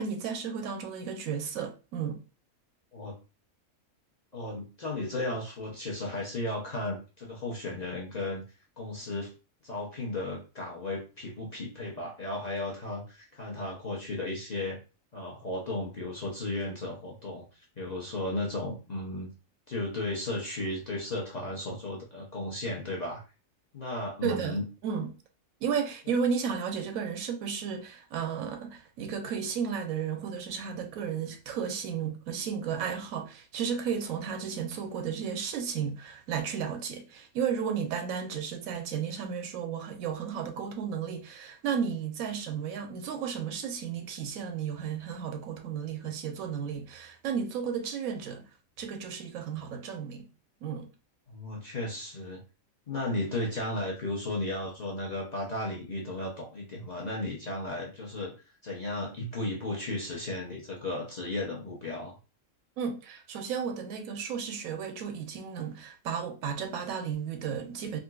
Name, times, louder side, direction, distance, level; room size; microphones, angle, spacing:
voice 1, 0.0-2.2 24.2-25.1 25.6-48.5 48.8-50.3 50.6-50.9 62.8-68.0, right 7 dB, 85° right, 1.1 m, -33 dB
voice 2, 4.3-8.4 8.8-9.3 9.6-14.8 15.1-17.4 17.8-19.3 19.7-23.2 23.7-24.6 51.3-52.4 52.9-58.3 58.6-62.2, left 2 dB, 40° left, 0.6 m, -34 dB
3.8 x 2.4 x 2.3 m
omnidirectional pair, 1.4 m